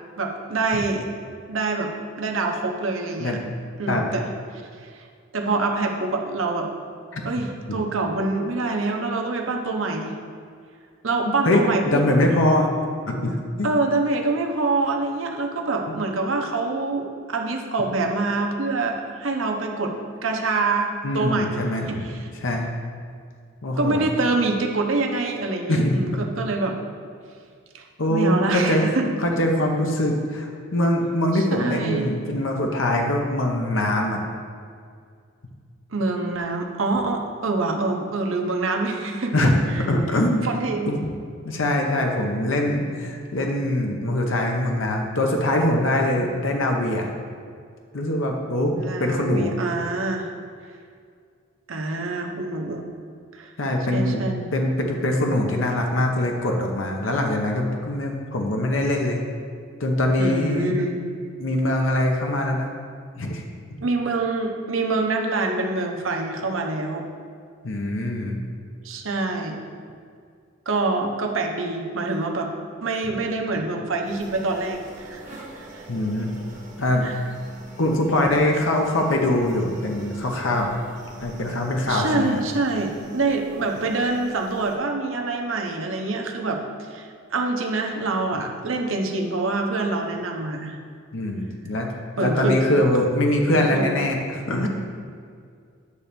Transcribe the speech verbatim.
แบบได้ได้แบบได้ดาวครบเลยอะไรเงี้ยอืมแต่แต่พออัพแพคปุ๊บเราแบบเอ้ยตัวเก่ามันไม่ได้แล้วแล้วเราต้องไปปั้นตัวใหม่เราปั้นตัวใหม่ดาเมจไม่พอเออดาเมจก็ไม่พออะไรเงี้ยแล้วก็แบบเหมือนกับว่าเขาอาบิสออกแบบมาเพื่อให้เราไปกดกาชาตัวใหม่ใช่ไหมใช่ก็ไม่ได้เติมอีกจะกดได้ยังไงอะไรเงี้ยก็เลยแบบไม่เอาละเข้าใจเข้าใจความรู้สึกเมืองเมืองที่ผมเล่นเป็นเมืองสุดท้ายก็เมืองน้ำอ่ะเมืองน้ำอ๋อเออว่ะเออเออหรือเมืองน้ำไหมฟอนเทนใช่ใช่ผมเล่นเล่นเมืองสุดท้ายเมืองน้ำตัวสุดท้ายผมได้เลยได้นาเวียรู้สึกว่าโอ้เป็นคนหนูอ่าอ่าคุณหนูใช่เป็นเป็นเป็นเป็นคนหนูที่น่ารักมากเลยกดออกมาแล้วหลังจากนั้นก็ผมก็ไม่ได้เล่นเลยจนตอนนี้มีเมืองอะไรเข้ามาแล้วนะมีเมืองมีเมืองนัดลานเป็นเมืองไฟเข้ามาแล้วอืมใช่ก็ก็แปลกดีหมายถึงว่าแบบไม่ไม่ได้เหมือนเมืองไฟที่คิดไว้ตอนแรกอืมอ่าคุณคุณพลอยได้เข้าเข้าไปดูอยู่เป็นคร่าวๆเป็นข่าวเป็นข่าวใช่ใช่ได้แบบไปเดินสำรวจว่ามีอะไรใหม่อะไรเงี้ยคือแบบเอาจริงๆนะเราอะเล่นเกนชินเพราะว่าเพื่อนเราแนะนำมาอืมแล้วแล้วตอนนี้คือไม่มีเพื่อนแล้วแน่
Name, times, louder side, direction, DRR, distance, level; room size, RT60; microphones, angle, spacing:
voice 1, 0.2-1.0 1.5-3.4 3.8-4.6 4.9-5.0 5.3-6.7 7.2-10.2 11.0-12.0 13.6-19.9 20.2-21.6 21.9-22.3 23.8-26.8 27.7-29.1 31.3-32.1 35.9-39.3 39.7-39.8 40.4-41.0 48.7-50.3 51.7-52.8 53.3-53.5 53.9-54.5 60.2-61.0 63.8-67.1 68.8-69.6 70.7-72.5 72.8-75.4 75.7-75.8 77.0-77.2 81.9-86.6 86.9-90.8 92.2-92.6 93.7-93.9, right 3 dB, 85° right, 2 dB, 0.9 m, -25 dB
voice 2, 11.2-12.7 13.1-13.7 15.9-16.0 21.0-22.1 22.4-22.7 23.6-24.0 25.7-26.2 28.0-28.9 29.2-34.2 39.3-40.4 40.9-41.0 41.4-47.1 47.9-49.5 53.6-54.2 54.5-59.2 59.8-60.7 61.4-62.7 63.2-63.4 63.7-63.8 67.6-68.4 75.9-76.3 76.8-77.0 77.8-80.7 81.2-82.4 91.1-91.9 92.2-94.7, left 1 dB, 80° left, 1 dB, 0.9 m, -23 dB
sound 1, 74.0-84.8, left 1 dB, 40° right, 1.6 m, -44 dB
9.7 x 3.4 x 6.7 m, 2.2 s
head